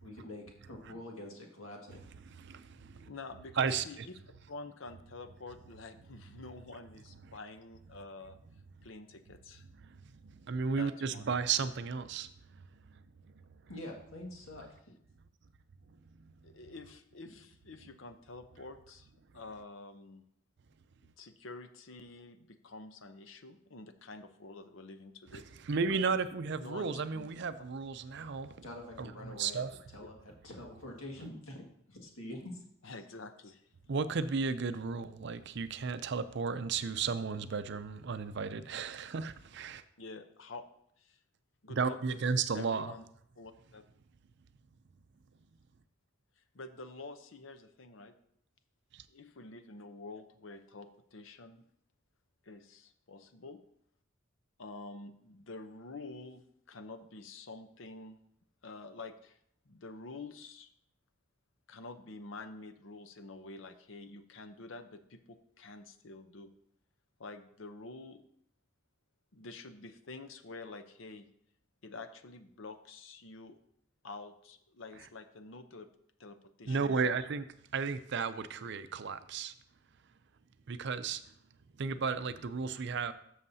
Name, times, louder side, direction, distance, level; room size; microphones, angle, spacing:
voice 1, 0.0-2.0 13.7-14.7 28.6-29.6 29.9-30.1 30.4-32.6, left 1 dB, 85° left, 1.8 m, -45 dB
voice 2, 2.3-3.1 3.6-3.8 9.9-12.3 25.3-28.5 29.0-29.7 33.9-39.8 41.7-42.9 48.9-49.0 76.7-77.4 77.7-79.5 80.7-81.2 81.8-83.1, right 5 dB, 60° right, 0.5 m, -34 dB
voice 3, 3.0-4.2 4.5-8.4 8.8-9.6 10.8-11.3 16.4-20.2 21.2-25.5 26.6-27.7 32.8-33.7 40.0-40.7 41.0-41.2 41.6-42.2 42.5-43.0 43.4-43.9 46.4-48.1 49.1-51.6 52.4-53.6 54.6-58.2 58.6-59.4 59.7-60.7 61.7-66.5 67.2-68.2 69.3-71.3 71.8-73.6 74.0-75.9 76.2-77.0, left 3 dB, 70° left, 0.7 m, -48 dB
13.0 x 6.4 x 2.7 m
head